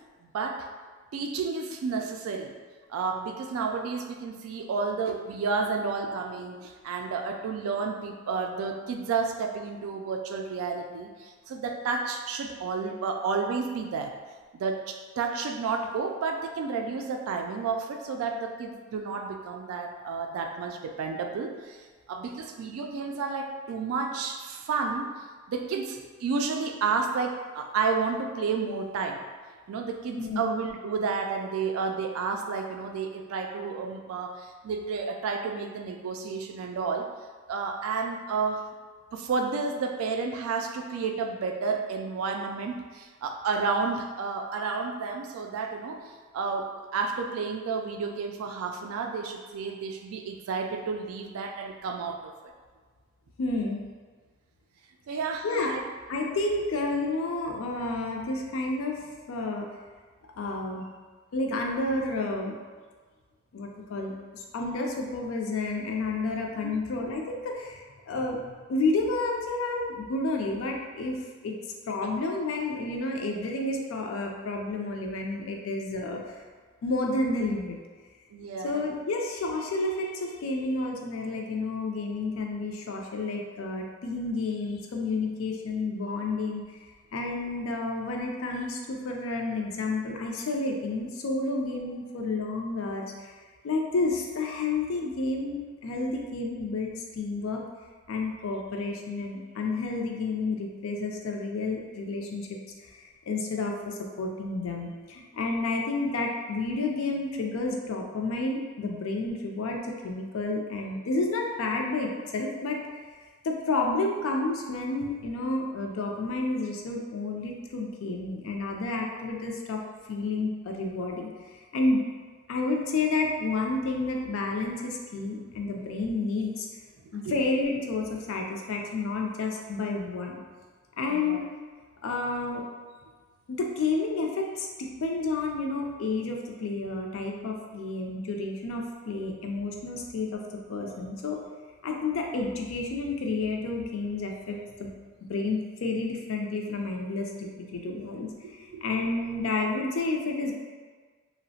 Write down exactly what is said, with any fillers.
But teaching is necessary, uh, because nowadays we can see all the V Rs and all coming, and uh, to learn peop- uh, the kids are stepping into virtual reality, so the touch should all, uh, always be there. The ch- touch should not go, but they can reduce the timing of it so that the kids do not become that uh, that much dependable, uh, because video games are like too much fun. The kids usually ask like, I want to play more time. You know, the kids uh, Mhm. will do that, and they uh, they ask like, you know, they try to um, uh, they try, uh, try to make the negotiation and all, uh, and uh, for this the parent has to create a better environment uh, around uh, around them, so that, you know, uh, after playing the video game for half an hour, they should say they should be excited to leave that and come out of it. Hmm. So yeah. Yeah, I think uh, you know uh, this kind of uh, uh, like under uh, what we call under supervision and under a control. I think uh, video games are good only, but if it's problem when you know everything is pro- uh, problem only when it is uh, more than the limit. Yeah. So yes, social effects of gaming also there. Like you know, gaming can be social, like uh, team games, communication, bonding, and uh, when it comes to, for an example, isolating, solo gaming for long hours. Like this, the healthy game, healthy gaming builds teamwork and cooperation, and unhealthy gaming replaces the real relationships instead of supporting them. And I think that video game triggers dopamine, the brain rewards a chemical, and this is not bad by itself, but the problem comes when you know uh, dopamine is received only through gaming and other activities stop feeling uh, rewarding. And I would say that one thing that balance is key, and the brain needs varied source of satisfaction, not just by one. And Yeah. uh, the gaming effects depends on you know age of the player, type of game, duration of play, emotional state of the person. So I think the education and creative games affects the brain very differently from endless repetitive ones. And I would say if it is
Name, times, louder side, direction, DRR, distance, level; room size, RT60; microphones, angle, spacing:
voice 1, 0.2-0.7 1.1-2.5 2.9-14.1 14.5-21.8 22.1-25.1 25.5-29.2 29.7-37.1 37.5-38.6 39.1-52.2 55.1-55.8 66.6-66.8 78.3-78.8 127.2-127.4 131.1-131.4 147.9-148.0 148.4-148.8, right 4 dB, 85° right, 5 dB, 0.3 m, -31 dB
voice 2, 30.2-30.5 53.4-53.8 55.1-55.2 55.4-55.7 56.1-59.7 60.4-60.9 61.3-62.5 63.5-71.5 71.9-76.2 76.8-77.8 78.6-86.6 87.1-93.3 93.6-97.6 98.1-102.5 102.9-103.0 103.3-112.8 113.4-119.8 120.1-121.3 121.7-122.0 122.5-126.7 127.1-130.4 131.0-131.4 132.0-132.6 133.5-140.4 140.7-141.4 141.8-144.9 145.3-150.5, left 3 dB, 75° left, 1 dB, 0.4 m, -30 dB
2.8 x 2.0 x 2.7 m, 1.5 s
head